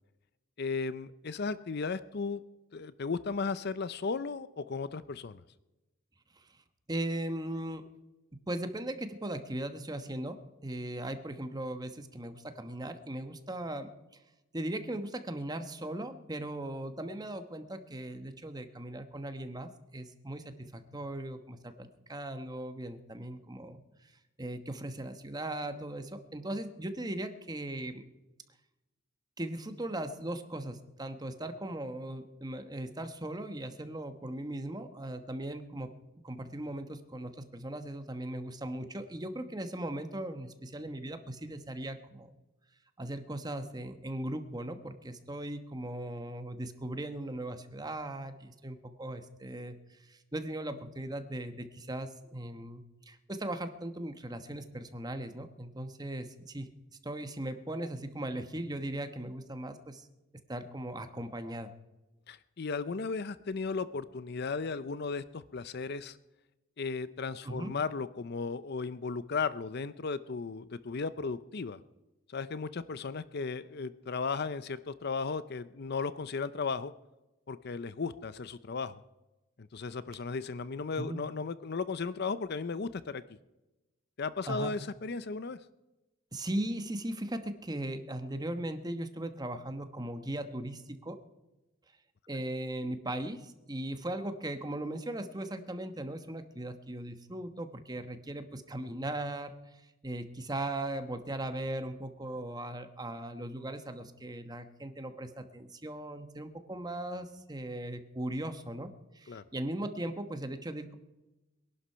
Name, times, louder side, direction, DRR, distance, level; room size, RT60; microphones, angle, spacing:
voice 1, 0.6-2.4 2.7-5.4 62.3-66.2 66.8-71.8 72.3-76.9 77.5-79.0 79.6-83.2 84.2-85.6 109.3-109.4, left 4 dB, 50° left, 15 dB, 0.5 m, -35 dB
voice 2, 6.9-7.8 8.5-13.9 14.5-23.8 24.4-28.0 29.4-35.9 36.2-42.3 43.0-56.7 57.0-60.1 60.5-61.7 67.4-67.7 81.0-81.2 84.5-84.8 86.3-91.2 92.3-110.9, right 1 dB, 20° right, 8 dB, 1.2 m, -38 dB
22.0 x 11.5 x 5.6 m, 1.0 s
head